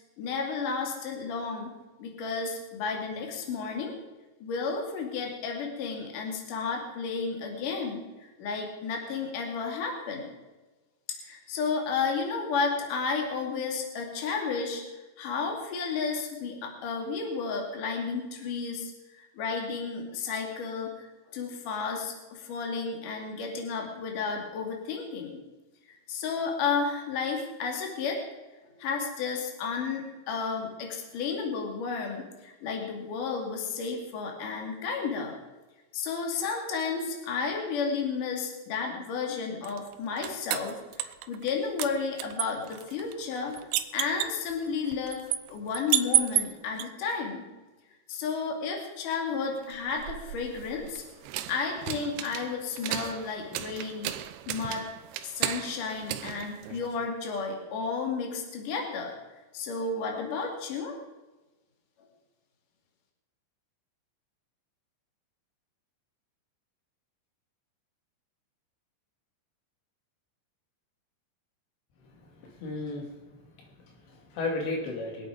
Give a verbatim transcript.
never lasted long because by the next morning, we'll forget everything and start playing again like nothing ever happened. So, uh, you know what? I always uh, cherish how fearless we, uh, we were climbing trees, riding cycle too fast, falling and getting up without overthinking. So, uh, life as a kid has this unexplainable warmth, like the world was safer and kinder. So sometimes I really miss that version of myself who didn't worry about the future and simply lived one moment at a time. So if childhood had a fragrance, I think I would smell like rain, mud, sunshine, and pure joy all mixed together. So what about you? Hmm, I relate to that. You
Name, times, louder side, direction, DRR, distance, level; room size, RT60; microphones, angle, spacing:
voice 1, 0.2-4.0 4.4-10.3 11.2-14.8 15.2-21.1 21.3-25.3 25.9-28.2 28.8-35.4 35.9-43.5 43.9-45.2 45.5-47.5 48.1-51.0 51.5-54.1 54.5-54.8 55.2-59.1 59.5-61.0, left 5 dB, 50° left, 1 dB, 3.6 m, -32 dB
sound 1, 39.6-41.5 41.8-46.8 49.6-57.1, right 13 dB, 85° right, 2.4 m, -33 dB
voice 2, 72.0-75.3, left 2 dB, 75° left, 1 dB, 4.7 m, -36 dB
23.5 x 8.4 x 5.1 m, 1.2 s
omnidirectional pair, 5.2 m